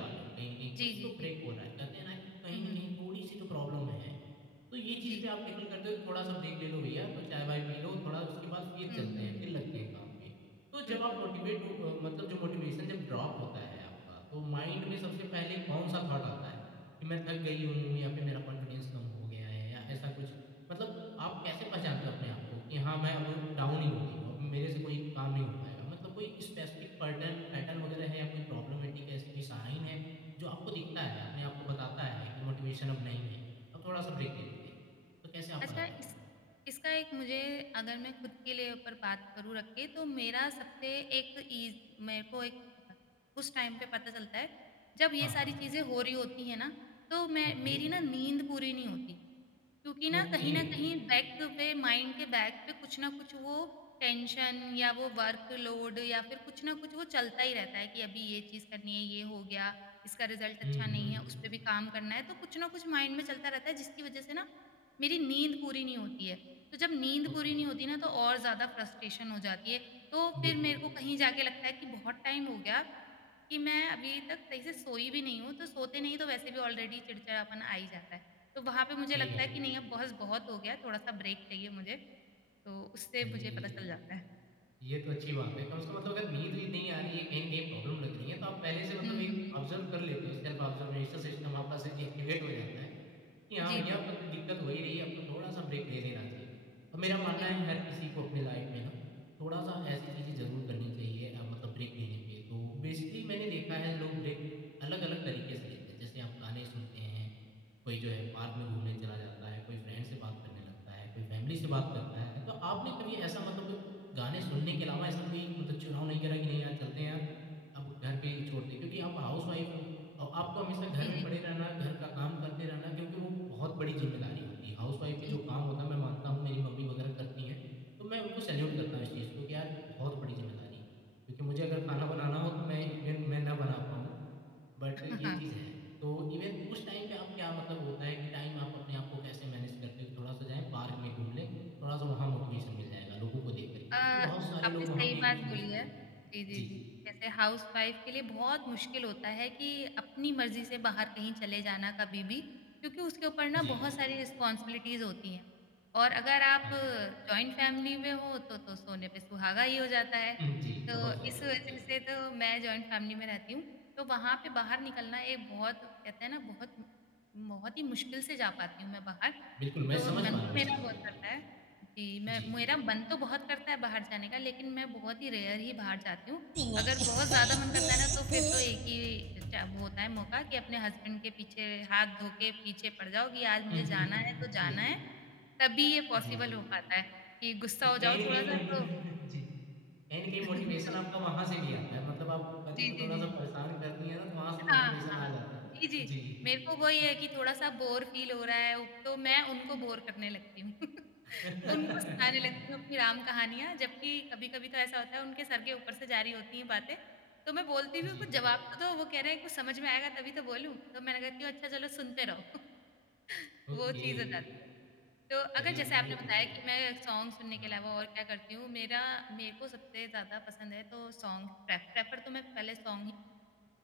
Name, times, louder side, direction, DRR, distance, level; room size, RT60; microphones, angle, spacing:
voice 1, 0.0-2.2 2.4-4.1 4.7-10.3 10.7-16.6 17.0-20.3 20.7-26.7 27.0-30.0 30.4-33.4 33.7-34.7 35.3-35.8 45.2-45.3 47.4-47.8 50.1-50.6 60.6-61.2 67.5-67.6 70.3-70.5 79.1-79.4 83.2-83.7 84.8-92.9 93.5-96.5 96.9-98.9 99.4-104.4 104.8-107.3 107.9-113.8 114.1-117.2 117.7-119.9 120.2-127.6 128.0-130.8 131.4-134.1 134.8-135.7 136.0-141.5 141.8-143.8 144.1-145.5 146.5-146.7 153.5-153.8 156.6-156.8 160.4-161.8 169.6-170.6 172.3-172.5 177.3-177.6 183.7-184.2 184.6-184.7 186.2-186.4 188.0-189.5 190.1-195.6 196.0-196.3 201.3-202.5 208.0-208.3 213.7-214.2 215.6-216.1 217.5-217.7, equal, 75° right, 3 dB, 4.6 m, -39 dB
voice 2, 0.8-1.1 2.5-3.0 5.1-5.2 8.9-9.5 10.9-11.0 35.6-35.9 36.7-38.1 38.5-40.5 40.8-42.5 43.4-44.5 45.0-46.7 47.1-49.2 49.8-52.5 52.8-53.7 54.0-59.7 60.2-62.2 62.5-64.4 65.0-66.4 66.7-69.8 70.1-72.8 73.5-78.2 78.5-82.0 82.7-84.2 89.0-89.5 93.6-94.0 97.4-97.5 121.0-121.2 125.3-125.4 135.1-135.4 143.9-144.3 145.0-145.9 146.3-146.8 147.1-149.9 150.2-152.4 152.8-155.4 155.9-160.4 160.9-163.6 164.0-165.8 166.0-166.7 167.3-169.3 169.9-171.4 172.0-176.4 176.8-179.2 179.5-185.0 185.6-187.0 187.4-188.9 190.5-191.0 192.8-193.3 194.7-195.3 195.7-196.1 196.4-200.7 201.3-201.9 202.2-207.0 207.5-212.4 213.3-214.4 215.3-223.1, left 5 dB, 50° left, 12 dB, 0.8 m, -36 dB
sound 1, 176.6-180.7, right 5 dB, 35° right, 0.5 m, -35 dB
30.0 x 18.0 x 8.1 m, 2.2 s
head